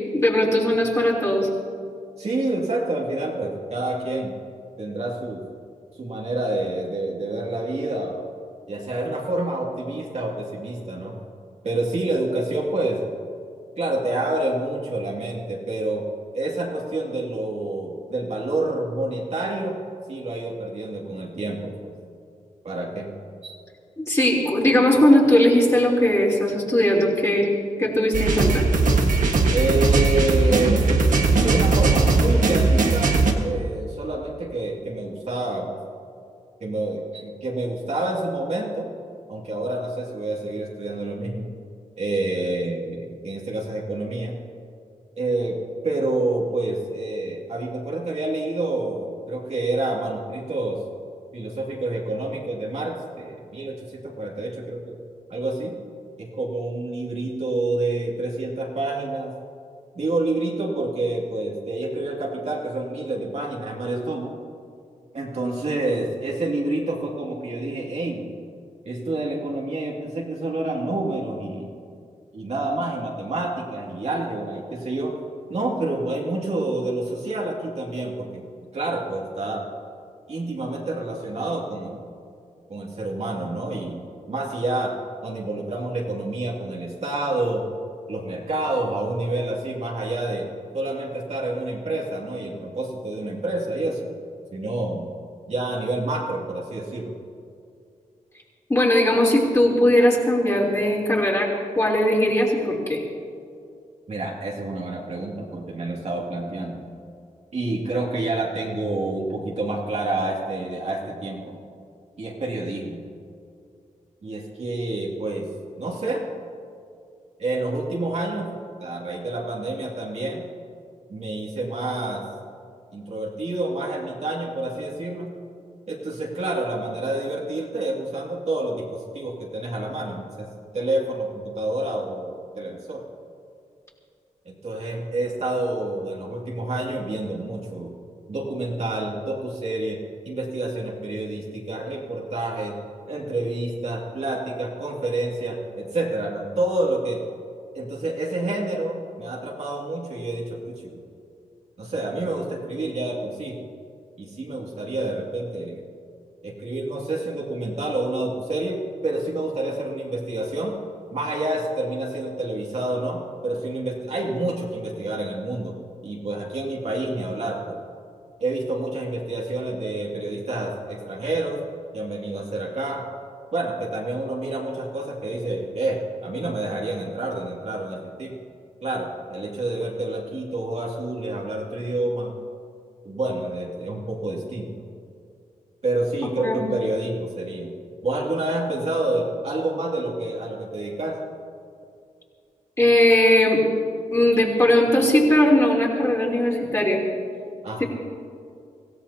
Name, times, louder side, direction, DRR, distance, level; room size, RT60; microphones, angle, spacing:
voice 1, 0.1-1.5 24.0-27.5 27.8-28.6 98.7-101.5 101.8-103.0 186.4-186.6 192.8-193.6 194.1-197.0, left 1 dB, 20° left, -3 dB, 3.6 m, -19 dB
voice 2, 2.2-4.3 4.8-5.5 6.0-8.3 8.7-11.2 11.6-13.0 13.8-16.1 16.3-19.8 20.1-21.9 22.6-23.1 23.4-23.5 29.5-33.1 33.4-35.8 36.6-38.9 39.3-41.5 42.0-44.4 45.2-45.6 45.8-50.8 51.3-55.0 55.3-55.8 56.2-59.3 59.9-64.3 65.1-68.2 68.9-71.7 72.3-75.2 75.5-78.4 78.7-79.7 80.3-82.0 82.7-84.9 85.2-87.6 88.1-90.5 90.7-94.1 94.5-95.1 95.5-97.1 104.1-106.8 107.5-111.6 112.2-113.0 114.2-115.5 115.8-116.2 117.4-118.5 118.8-120.4 121.1-122.2 122.9-125.3 125.9-130.5 130.7-133.0 134.5-137.9 138.3-140.0 140.2-142.8 143.1-147.2 147.7-151.0 151.8-153.5 154.2-155.8 156.4-158.8 159.0-160.7 161.1-167.8 168.4-171.6 171.9-173.0 173.5-178.3 178.8-182.3 183.0-184.7 185.8-187.7 188.0-191.2 197.6-197.8, right 2 dB, 55° right, -2 dB, 2.5 m, -28 dB
sound 1, 28.1-33.3, right 3 dB, 75° right, 1.5 m, -19 dB
25.0 x 17.0 x 2.9 m, 2.4 s
wide cardioid pair, 135°, 14 cm